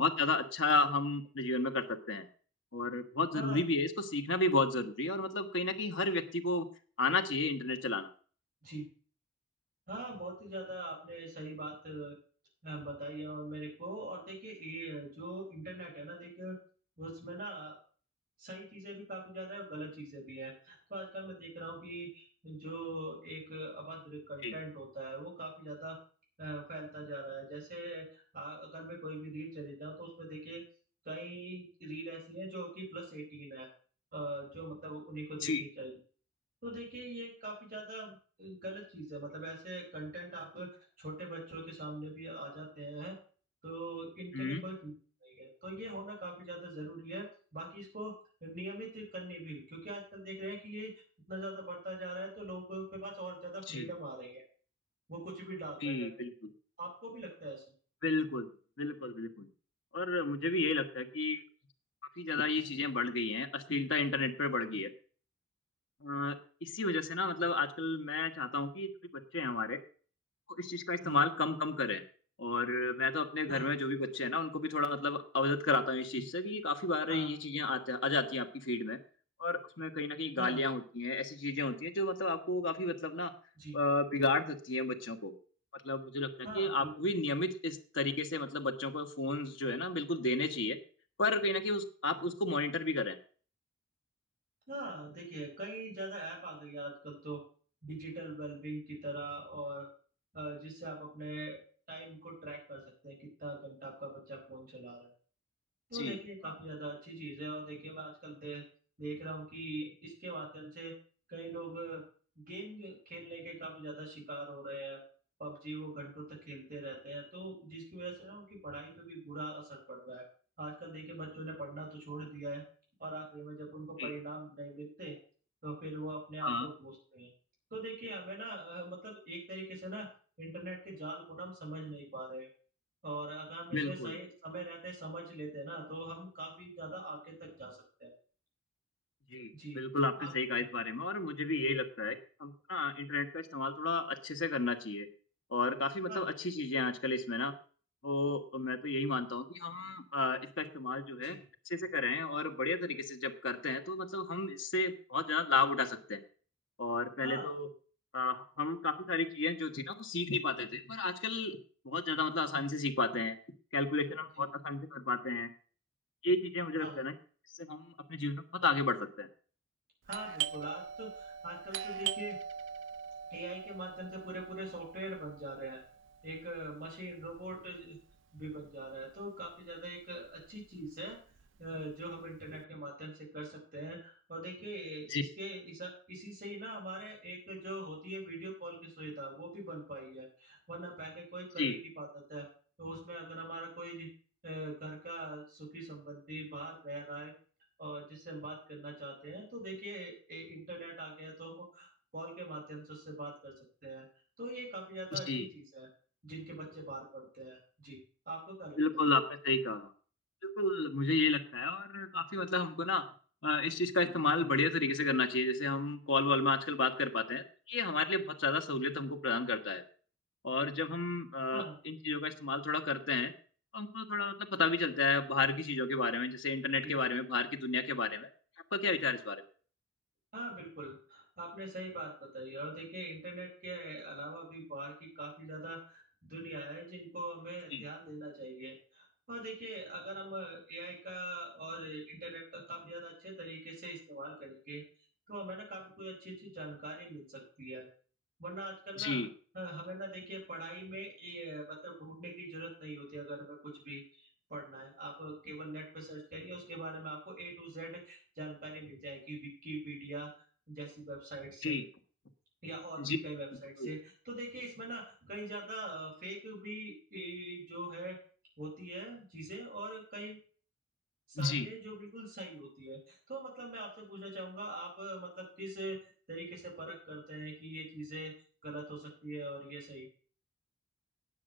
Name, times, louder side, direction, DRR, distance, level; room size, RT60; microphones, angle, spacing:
voice 1, 0.0-2.2 2.7-6.7 7.0-8.1 24.4-24.5 35.4-35.6 44.3-44.6 53.7-53.9 55.8-56.5 58.0-58.5 58.8-59.5 59.9-61.4 62.2-64.9 66.0-69.8 70.5-72.0 72.4-79.0 79.4-83.3 83.7-85.3 85.7-90.8 91.2-93.2 105.9-106.2 106.4-106.5 124.0-124.1 126.4-126.7 133.7-134.2 139.3-145.1 145.5-147.5 148.0-151.4 151.7-156.2 156.8-157.7 158.1-161.6 161.8-163.4 163.7-165.5 166.2-167.1 167.6-169.3 185.1-185.2 191.6-191.7 205.1-205.5 208.8-209.9 210.4-213.1 213.4-219.8 220.4-223.3 223.7-228.3 228.7-229.4 237.7-237.8 249.0-249.3 261.6-261.8 263.0-263.2 263.8-263.9 271.4-271.7, left 3 dB, 85° left, 4 dB, 1.2 m, -32 dB
voice 2, 9.9-12.1 12.6-16.5 17.0-17.8 18.4-26.0 26.4-30.6 31.0-33.7 34.1-36.0 36.6-40.7 41.0-43.2 43.6-44.9 45.2-48.1 48.4-50.9 51.3-54.4 55.1-56.1 56.8-57.6 62.6-62.7 71.0-71.2 73.5-73.7 77.1-77.3 80.4-80.6 83.6-83.8 86.4-86.9 92.2-92.3 94.7-97.4 97.8-99.9 100.3-101.6 101.9-105.1 105.9-108.6 109.0-110.9 111.3-112.0 112.4-115.0 115.4-120.2 120.6-122.6 123.0-125.2 125.6-127.3 127.7-130.1 130.4-132.5 133.0-138.1 139.5-139.8 140.2-140.7 146.1-146.3 151.2-151.4 157.2-157.5 166.8-167.0 170.0-172.4 173.3-175.8 176.2-178.0 178.3-181.2 181.6-192.5 192.8-194.1 194.4-197.3 197.8-203.5 203.8-204.0 204.4-205.9 206.2-208.0 208.3-208.8 218.9-219.0 221.5-221.8 226.8-227.0 230.3-236.0 236.3-244.8 245.3-247.9 248.4-249.2 249.5-260.3 260.7-261.8 262.6-268.2 268.6-270.4 271.3-276.0 276.3-278.3 278.6-280.1, right 1 dB, 50° right, -2 dB, 4.6 m, -43 dB
Doorbell, 170.1-179.5 179.7-179.8 180.4-180.8 181.1-182.5, right 9 dB, 75° right, 0.5 m, -42 dB
9.6 x 6.4 x 7.6 m, 0.41 s
head